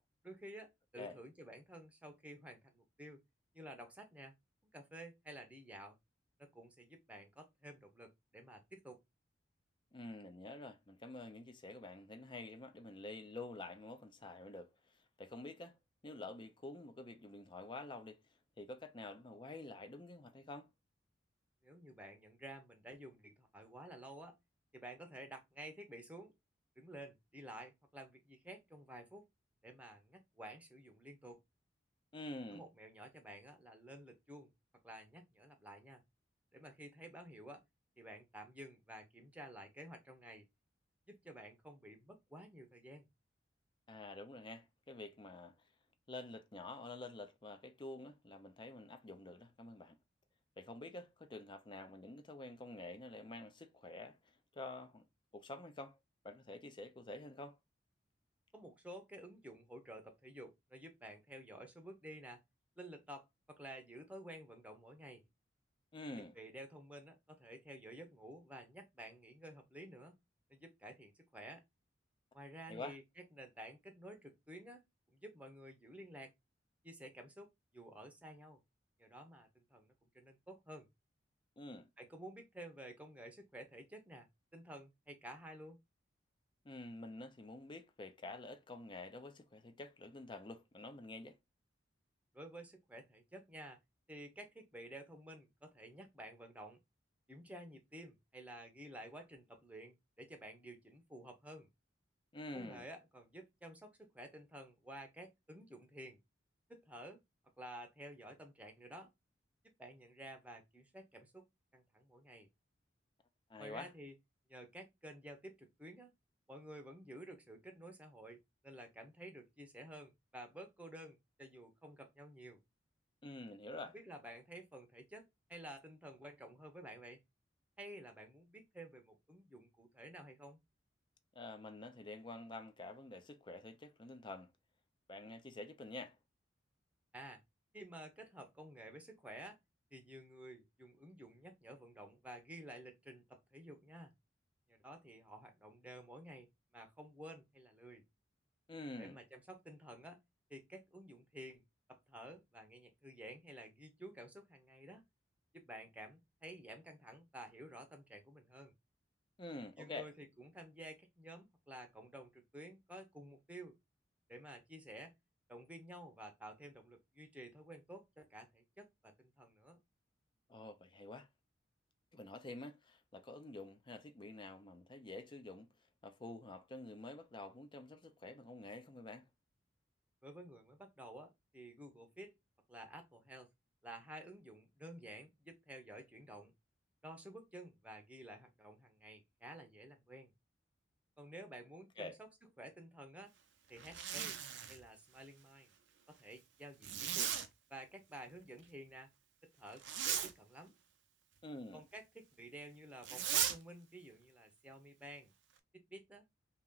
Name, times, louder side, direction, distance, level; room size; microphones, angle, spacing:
voice 1, 0.2-3.2 3.5-4.3 4.7-6.0 6.4-9.0 21.6-24.4 24.7-26.3 26.8-29.2 29.6-31.4 32.5-34.5 34.8-36.0 36.5-37.6 38.0-40.4 41.1-43.1 58.5-62.4 62.8-65.2 66.3-70.2 70.5-71.6 72.3-74.8 75.1-76.3 76.8-78.6 79.0-80.9 82.0-84.3 84.5-85.8 92.3-93.8 94.1-96.8 97.3-101.7 102.5-106.2 106.7-107.2 107.6-109.1 109.6-111.4 111.7-112.5 113.6-114.1 114.5-116.1 116.5-122.6 123.9-127.2 127.8-130.6 137.1-137.4 137.7-139.6 139.9-144.1 144.7-146.5 146.7-148.0 149.0-150.2 150.5-151.6 151.9-155.0 155.5-158.7 159.8-163.8 164.3-165.1 165.5-169.8 180.2-182.4 182.7-183.5 183.8-186.5 187.0-190.3 191.2-192.3 192.6-193.3 193.7-194.4 194.7-195.7 196.1-197.4 197.7-199.1 199.4-200.8 201.7-205.3 205.7-206.2, right 1 dB, 5° right, 0.8 m, -53 dB
voice 2, 9.9-15.8 16.0-18.2 18.6-20.7 32.1-32.6 43.9-45.7 46.1-50.0 50.6-55.1 55.3-56.0 56.2-57.6 65.9-66.3 72.7-73.0 81.6-81.9 86.6-91.3 102.3-102.9 113.5-113.9 123.2-124.0 131.4-134.5 135.1-136.2 148.7-149.2 159.4-160.1 170.5-171.3 172.1-175.7 176.0-179.3 192.0-192.2 201.4-201.8, left 2 dB, 25° left, 0.5 m, -49 dB
Zipper (clothing), 193.8-194.8 196.8-197.5 199.8-200.3 203.0-203.6, right 9 dB, 70° right, 0.6 m, -37 dB
2.9 x 2.9 x 3.6 m
head